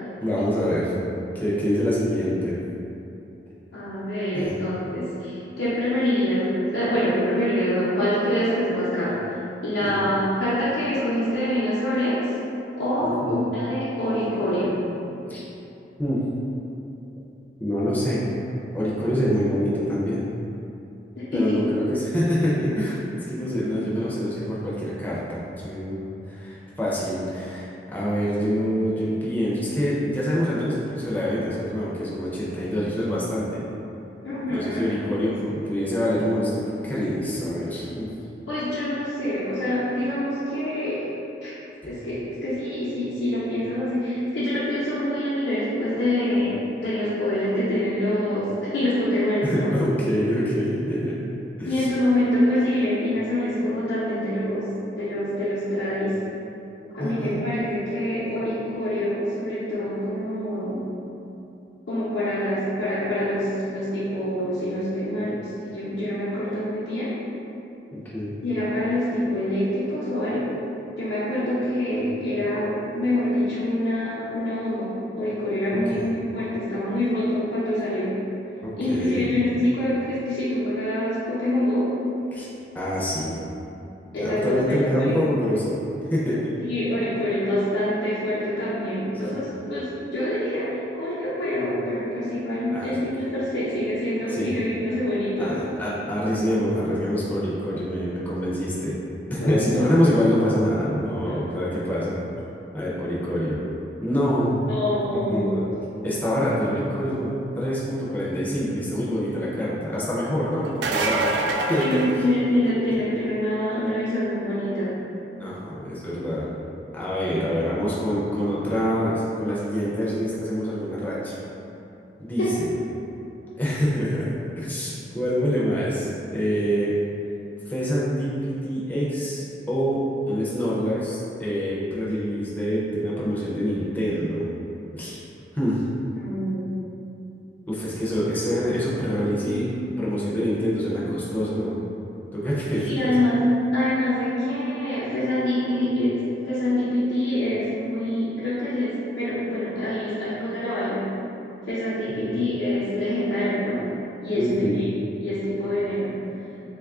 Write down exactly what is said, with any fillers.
Vamos a ver, ¿qué, qué dice la siguiente? A ver, entonces, ¿qué preferirías? Eh, Bueno, ¿qué preferirías? No, ¿cuál crees que es más caro? ¿La tarta que escogiste de dinosaurios o Ujú. una de oricorio? Mm, No lo sé. Oricorio se ve muy bonito también, pero no creo que sea. Es que no sé, no, yo me lo seducí por cualquier carta. Soy fácil. A ver, yo, yo pienso, es que ya sabemos entonces el precio de la bebida, ¿cierto? No, que son ochenta y dos, y eso es bastante. No sé si Ujú. Oricorio pu- pudiese valer más. ¿Tú qué crees? A ver. Pues yo no sé, o sea, digamos que es que es que sí, sí, sí lo piensas así. Es que yo lo pienso muy a nivel pues de, de los poderes que tienen los, los Pokémones, ¿no? Ok, ok. Y en su momento, pues si bien Pina se me hizo como también de los, de los, de los tradis, a mí me Ajá. parece que Oricorio, sobre todo como, como para las, para, para los, los tipos, si no estoy mal, es que yo, yo no me acuerdo muy bien Ok. si era para los tipo eléctricos o algo. Yo me acuerdo que era, mejor dicho, una, una bomba. Oricorio era Ok. muy, muy fuerte, estaba muy roto cuando salió. Ok. Inclusive yo no sé si, cua- que- si tú juegas Pokémon Go. Ah, sí. Exacto, Actualmente no he pues jugado un Ori- poco, pero sí. sí, Oricorio es bastante fuerte también. Entonces, pues yo diría Oricorio, pero, pero pues igual Ah, el Venusaur se- sigue siendo, sí. sigue viéndose bonito. A- a- arriesguemos, arriesguemos por Oricorio, me, me convenciste. Si no ganamos igual no pasa nada. No, vamos a ver qué pasa. A ver, Oricorio. No. Mm, No. Está barato el Oricorio, son tres punto cuarenta y cinco y está muy bonita la carta. Hasta mejor, ¿no? Sí, tiene, tiene, tiene, tiene una, una visual muy bonita. Ajá, es verdad. A ver, a ver, vamos con, con otra, con la siguiente, a ver si es que hacemos alguna racha. Dice, ¿cuál vale más? Eh, Pheasant D P D X o un Snorlax eh, pre-release de, de una promoción de Nintendo. Hmm, Mm, Uf, es que eso, ese- eso pre-release y promoción de Nintendo suena costoso, ¿no? ¿Tú qué Sí, y piensas? además, además de que Fezandipiti es, Fezandipiti es muy, creo que sí es, pero bueno, ahí es, ahí juega la vaina. Fezandipiti es legendario, ¿no? Y es Ujú. veneno, y es tipo veneno.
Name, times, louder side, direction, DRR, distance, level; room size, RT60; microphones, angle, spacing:
voice 1, 0.2-0.9 1.3-2.6 4.3-4.6 9.8-10.1 13.0-13.4 15.3-15.4 16.0-16.2 17.6-18.3 18.7-20.3 21.3-33.6 34.5-38.1 49.4-51.9 57.0-57.4 67.9-68.4 75.9-76.1 78.6-79.3 82.3-82.5 82.7-83.4 84.2-85.8 86.1-86.6 89.4-89.5 92.7-92.9 94.3-94.5 95.4-99.0 99.3-102.2 102.7-103.6 104.0-104.6 105.1-105.6 106.0-112.0 115.4-116.5 116.9-121.4 122.2-122.7 123.6-126.9 127.7-134.5 134.9-135.2 135.5-135.8 137.7-139.7 140.0-141.8 142.3-143.1 152.2-152.3 154.3-154.8, equal, 10° left, -8 dB, 0.4 m, -26 dB
voice 2, 3.7-9.2 9.6-12.4 12.8-14.8 21.2-21.5 34.2-34.9 35.2-35.4 38.5-41.1 41.4-41.5 41.9-49.7 51.6-54.7 55.0-56.1 56.9-60.9 61.9-65.4 65.7-67.1 68.4-70.5 71.0-78.1 78.8-81.8 84.1-85.1 86.6-95.6 99.3-99.9 101.2-101.4 104.7-105.8 111.8-114.9 122.4-122.5 136.1-136.7 142.8-143.4 143.7-151.0 151.7-153.8 154.2-154.7 155.2-156.2, left 1 dB, 80° left, -12 dB, 0.7 m, -25 dB
sound 1, 110.7-112.9 118.4-118.5 120.3-120.4, right 3 dB, 80° right, 0.3 m, -26 dB
2.9 x 2.3 x 3.5 m, 2.8 s
head